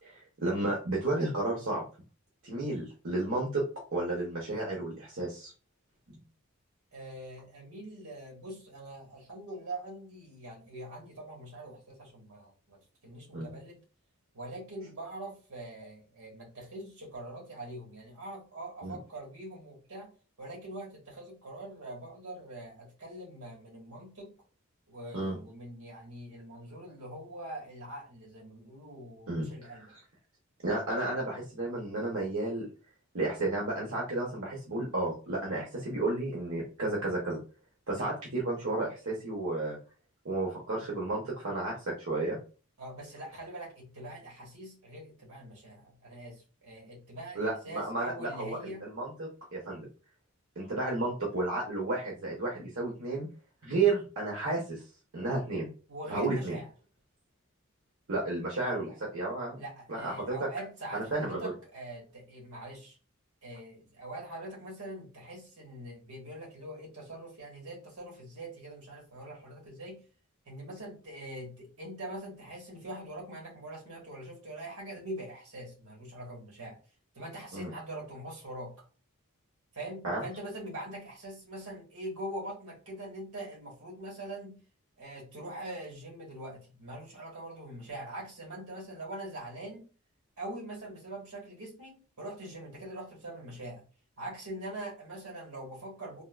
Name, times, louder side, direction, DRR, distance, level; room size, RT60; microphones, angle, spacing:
voice 1, 0.0-1.8 2.4-3.6 3.9-5.5 6.1-6.2 13.3-13.5 18.8-19.0 25.1-25.4 29.3-30.0 30.6-32.7 33.1-37.4 37.9-39.8 40.2-42.4 47.4-49.9 50.6-53.3 53.6-54.8 55.1-55.7 56.1-56.6 58.1-59.6 59.9-60.5 60.9-61.5 77.5-77.7 80.0-80.2, right 2 dB, 60° right, -2 dB, 0.9 m, -32 dB
voice 2, 6.9-13.8 14.3-20.1 20.4-24.4 24.9-29.9 42.8-48.8 50.9-51.0 55.9-56.7 59.6-63.0 63.4-70.0 70.4-76.8 77.1-78.7 79.7-84.6 85.0-89.9 90.4-93.8 94.2-96.2, right 1 dB, 80° right, 0 dB, 1.5 m, -43 dB
3.5 x 2.5 x 2.4 m, 0.36 s
head